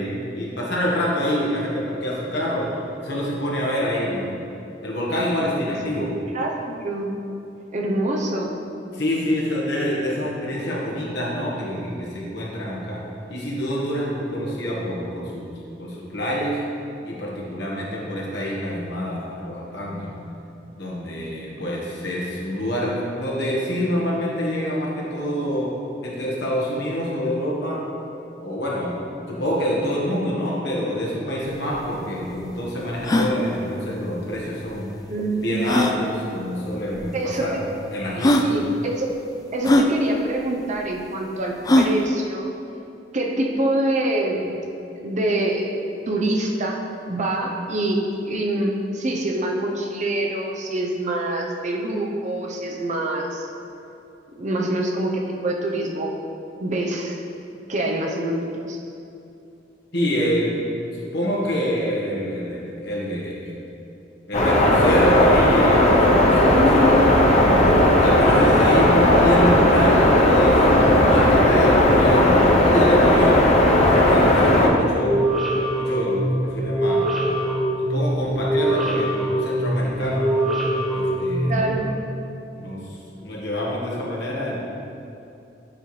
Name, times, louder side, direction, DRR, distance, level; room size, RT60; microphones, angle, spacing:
voice 1, 0.0-2.7 3.0-4.5 4.8-6.1 8.9-13.0 13.3-15.5 15.8-16.6 17.0-20.1 20.8-25.7 26.0-27.8 28.4-29.0 29.3-34.9 35.4-37.6 37.9-38.5 59.9-60.6 60.9-63.6 64.3-67.2 68.0-75.3 75.7-77.2 77.9-80.4 80.9-81.6 82.5-84.7, equal, 65° left, -4 dB, 1.3 m, -26 dB
voice 2, 6.3-7.1 7.7-8.5 35.1-35.9 37.1-37.6 38.4-39.2 39.5-42.5 43.1-44.5 45.0-45.8 46.1-48.0 48.3-53.5 54.4-56.1 56.6-57.2 57.7-58.8 66.5-67.4 81.5-81.9, right 1 dB, 40° right, 0 dB, 0.7 m, -25 dB
sound 1, 31.5-31.6 31.7-31.8 32.4-32.5 33.0-33.3 34.7-34.8 35.6-36.0 37.0-37.1 37.8-37.9 38.2-38.5 39.6-39.9 41.6-42.0, left 1 dB, 20° left, 0.3 m, -19 dB
sound 2, 64.3-74.7, left 1 dB, 40° left, 0.7 m, -16 dB
sound 3, 74.9-81.8, right 1 dB, ahead, 0.9 m, -23 dB
8.8 x 4.4 x 3.2 m, 2.7 s
head